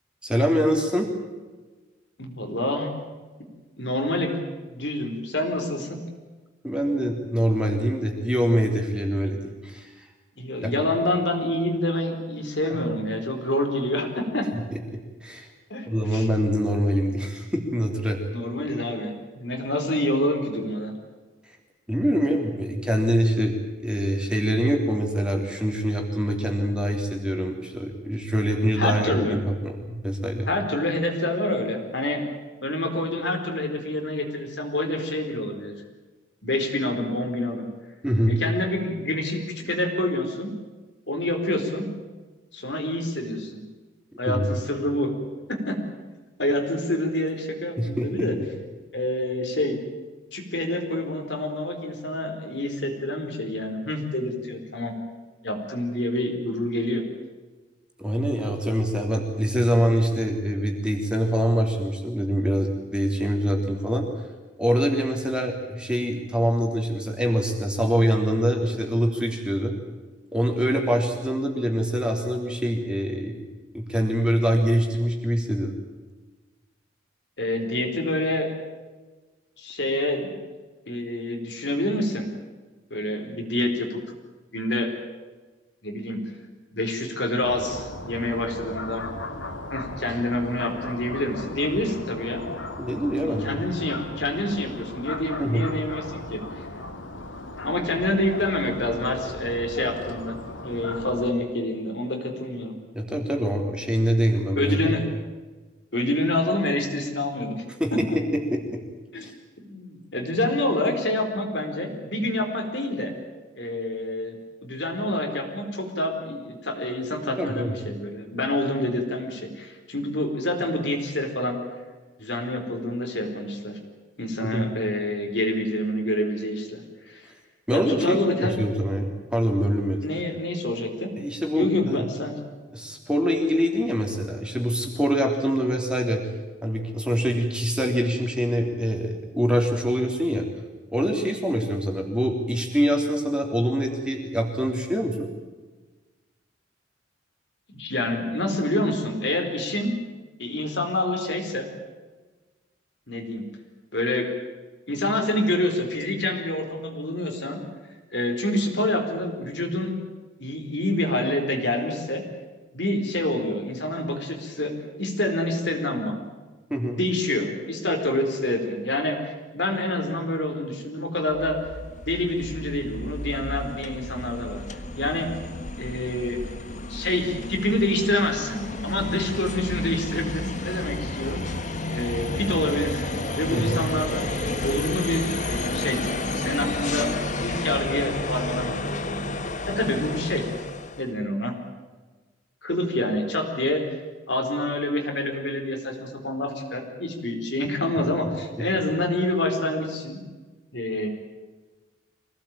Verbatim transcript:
Selam ya, nasılsın? Valla normalim, düzüm. Sen nasılsın? Ben de normal diyeyim de iyi olmayı hedefleyelim, öyle diyeyim. Ya- Ya, Yalandan iyiyim demeyi sevmiyorum ya. Çok rol geliyor. o zaman ben de normalim diyeyim. Natural. Normaliz abi. Ne, nasıl iyi olalım ki durmadan? Bilmiyorum ya, kendi işte e, şeylerin yok mu mesela, şunu şunu yaptığımda kendimi daha iyi hissediyorum. İşte şöyle yapınca daha Her iyi oluyor türlü. kafam vesaire. Her türlü hedefler var öyle. Hani önüme koyduğum her türlü hedefi yerine getirirsem bu hedef şey bile olabilir. beş bin adım, on bin adım. Hı hı. E kendine bir güneşi küçük hedef koyuyorsun. Onu yapıyorsun. Sonra iyi hissediyorsun. Hı hı. Hayatın sırrı bu. Hayatın sırrı diye şaka yaptım tabii de. Ee, şey, küçük bir hedef koyup onu tamamlamak insana iyi hissettiren bir şey yani. Hı dedirtiyor. Tamam, yaptım diye bir gurur geliyor. Aynen ya, atıyorum mesela ben lise zamanı işte e, bir diyetisyene falan başlamıştım. Dedim biraz diyet şeyimi düzelteyim falan. Orada bile mesela şeyi tamamladın, işte mesela en basitinden sabah uyandığında işte ılık su iç diyordu. Onu öyle başladığında bile mesela aslında bir şey, e, kendimi böyle daha geliştirmiş gibi hissediyordum. Ee, diyeti böyle şeye e, düşünebilir misin? Böyle bir diyet yapıp günde ne bileyim beş yüz kalori az yemeye başladığında "Hı, kendime bunu yaptım diyebilir misin? Diyebilirsin tabii ya. Denir ya bence. Kendin için, yap- kendin için yapıyorsun. Niye, diye, Hı hı. niye diyemezsin ki? Ama kendine de yüklenmemek lazım her e, şey yaptığında. E, fazla yemek yediğinde. Onda katılmıyorum. Ya tabii tabii, o şeyinde değilim ben böyle. Ödülünü, ödülünü alalım, eleştirisini almıyordum. E, düzenli olarak şey yapmak bence, bir gün yapmak değil de e, düzenli olarak yapmak çok daha ta, e, insan tatmin Tabii eden bir tabii. şey böyle. Ben oldum dedirten bir şey. Çünkü bu zaten bu diyet işleri falan düzenli yapıldığında şey yapmışlar. Hı hı. İnsana e, geri bildirimini görebileceği işler. Ben o Ya zaman şey sormak tutarlılık istiyorum her sana ya. Pardon, böldüm beni. neye, neyi E soracaktın? İşte Yok bu yok, ben sen e, sporla ilgiliydin ya mesela. İşte bu sporu yaptığımda vesaire, hani bir, sonuçta bir kişisel gelişim şeyine e, uğraşmış oluyorsun ya. Orada şeyi sormak istiyorum sana. Bu iş dünyasında sana olumlu etki yaptığını düşünüyor musun? yani nasıl biliyor musun? Eğer işin e, insanlarla şeyse ne diyeyim böyle insanlar seni görüyorsa fiziken bir ortamda bulunuyorsan e, çünkü spor yaptığında vücudun iyi, iyi bir hale de gelmişse bir şey oluyor. İnsanların bakış açısı istediğinden istediğinden ama Hı hı. değişiyor. İster kabul et ister etme. Yani ben en azından böyle olduğunu düşündüm. O kadar da deli bir düşünce değil bu. Bunu diyenler, diyen insanlar da var. Yani e, şey tipini değiştiremezsin. Ama dış görünüşünü değiştirebilirsin. Ne demek istiyorum? E, fit olabilirsin. Ve bu insanlarda olumlu bir şey. Senin hakkında ilk yargıya varmadan. E tabii bu bir şey. Ne denir ona? Kılıf yani çat diye ağzından öyle bir hebele hebele diye saçma sapan laf çıkar. Hiçbir şeyin kalmaz ama en azından iyi bir başlangıç için e,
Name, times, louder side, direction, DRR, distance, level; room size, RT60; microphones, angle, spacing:
voice 1, 0.2-1.1 6.6-9.9 10.6-10.7 12.6-12.8 14.7-15.5 15.9-18.2 21.9-30.5 38.0-38.4 44.3-44.5 47.8-48.5 58.0-64.1 64.6-69.7 70.3-73.5 73.7-75.7 92.8-93.6 95.4-95.7 102.9-105.0 107.8-108.1 108.5-108.8 109.2-109.3 117.4-117.7 124.5-124.7 127.7-130.0 131.2-132.1 132.7-136.2 136.6-140.5 140.9-145.3 166.7-167.0 183.5-183.8, equal, 5° right, 1 dB, 3.5 m, -24 dB
voice 2, 2.2-2.9 3.8-4.4 4.7-6.0 10.4-14.5 15.7-16.3 18.3-21.0 28.8-29.4 30.5-32.2 32.6-35.7 36.4-37.7 38.3-40.5 41.1-41.9 42.5-43.6 44.2-45.1 45.5-45.8 46.4-48.4 48.9-49.8 50.3-54.9 55.4-57.0 77.4-78.5 79.6-80.3 80.9-82.3 82.9-84.0 84.5-84.9 85.8-86.2 86.7-89.0 89.7-92.4 93.2-96.4 97.6-100.4 100.6-102.7 104.6-105.0 105.9-107.6 107.9-108.0 109.1-109.3 109.6-113.1 113.6-114.4 114.6-121.6 122.2-123.8 124.2-127.3 127.7-128.6 130.0-131.1 131.5-132.4 147.7-149.9 150.4-151.7 153.1-153.4 153.9-154.3 154.9-157.6 158.1-159.9 160.4-162.2 162.7-164.7 165.0-166.2 167.0-171.6 172.0-174.6 175.0-175.3 175.8-176.4 176.9-181.4 181.9-184.2 184.6-186.0 186.3-187.1 187.4-189.3 189.7-190.5 191.0-191.5 192.6-193.8 194.3-200.2 200.7-201.1, left 1 dB, 65° left, 4 dB, 4.5 m, -27 dB
sound 1, 87.4-101.3, left 2 dB, 90° left, 2.7 m, -37 dB
sound 2, 171.3-191.1, left 2 dB, 40° left, 1.5 m, -31 dB
25.0 x 18.0 x 9.0 m, 1.3 s
head